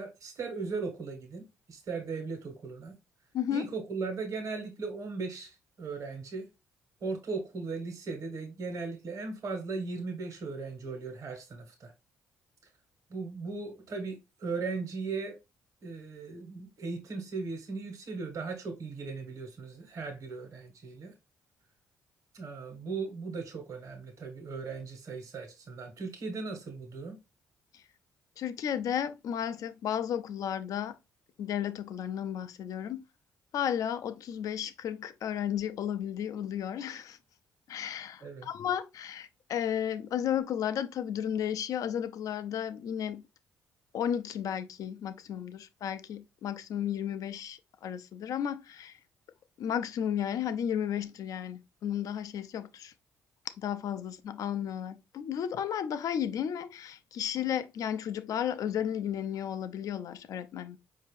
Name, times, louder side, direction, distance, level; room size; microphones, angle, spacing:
voice 1, 0.0-2.9 3.5-6.5 7.0-11.9 13.1-15.4 15.8-21.1 22.3-27.2 38.2-38.5, right 4 dB, 55° right, 1.4 m, -38 dB
voice 2, 3.3-3.7 28.4-31.0 31.4-33.0 33.5-37.2 37.7-43.2 43.9-49.0 49.6-52.9 53.5-60.8, left 9 dB, 65° left, 0.5 m, -33 dB
4.8 x 2.8 x 3.1 m
hypercardioid pair, 55°, 6 cm